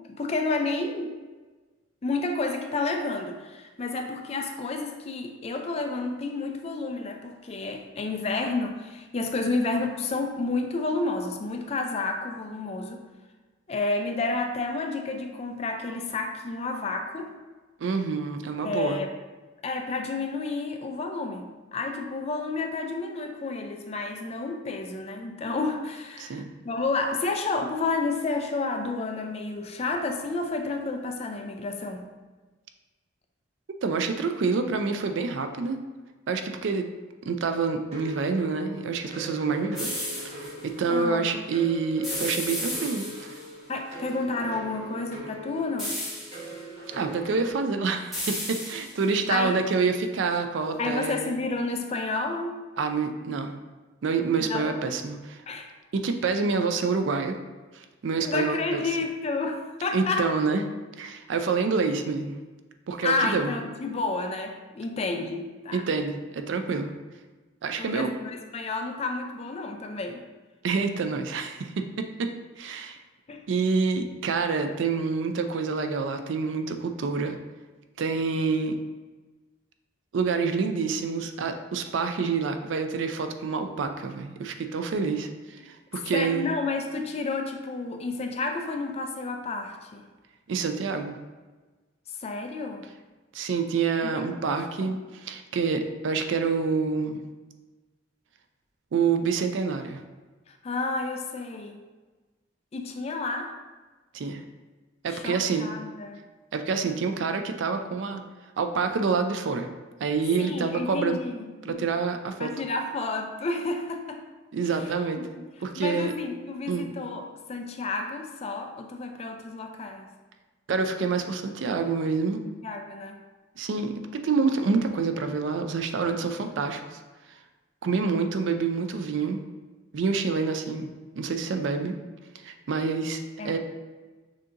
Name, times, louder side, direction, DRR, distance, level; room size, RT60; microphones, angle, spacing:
voice 1, 0.1-1.1 2.0-13.0 13.7-17.3 18.6-19.1 19.6-21.5 21.7-32.0 40.9-41.3 43.7-45.9 49.3-49.6 50.8-52.6 54.4-54.8 55.5-55.7 58.2-60.3 63.0-65.8 67.8-70.2 73.3-73.4 86.1-90.0 92.2-92.9 94.0-95.0 100.5-101.8 102.7-103.5 105.1-106.2 110.4-111.9 112.4-114.2 115.2-115.3 115.8-120.1 122.4-123.2 133.4-133.6, left 3 dB, 30° left, 4 dB, 0.4 m, -30 dB
voice 2, 17.8-19.0 26.2-26.5 33.8-35.8 36.3-36.8 37.2-39.9 40.2-40.3 40.6-43.4 46.9-51.3 52.8-53.6 54.0-55.4 55.9-57.4 57.7-58.8 59.9-60.6 61.0-62.4 62.9-63.5 65.7-66.9 67.6-68.1 70.6-72.3 72.6-73.0 73.5-77.4 78.0-78.7 80.1-86.5 90.5-91.2 93.3-97.2 98.9-100.0 104.1-104.4 105.0-105.7 106.5-108.2 108.6-109.7 110.0-111.2 111.6-112.5 114.5-115.2 115.6-116.1 116.7-116.9 120.7-122.4 123.6-127.0 127.8-129.4 129.9-130.9 131.2-132.0 132.4-133.6, right 4 dB, 70° right, 7 dB, 0.4 m, -27 dB
sound 1, 37.9-47.5, right 2 dB, 35° right, 1.2 m, -41 dB
sound 2, 39.7-40.5 42.0-43.5 45.8-46.6 48.1-49.2, left 1 dB, ahead, 1.2 m, -33 dB
6.2 x 2.8 x 2.5 m, 1.3 s
head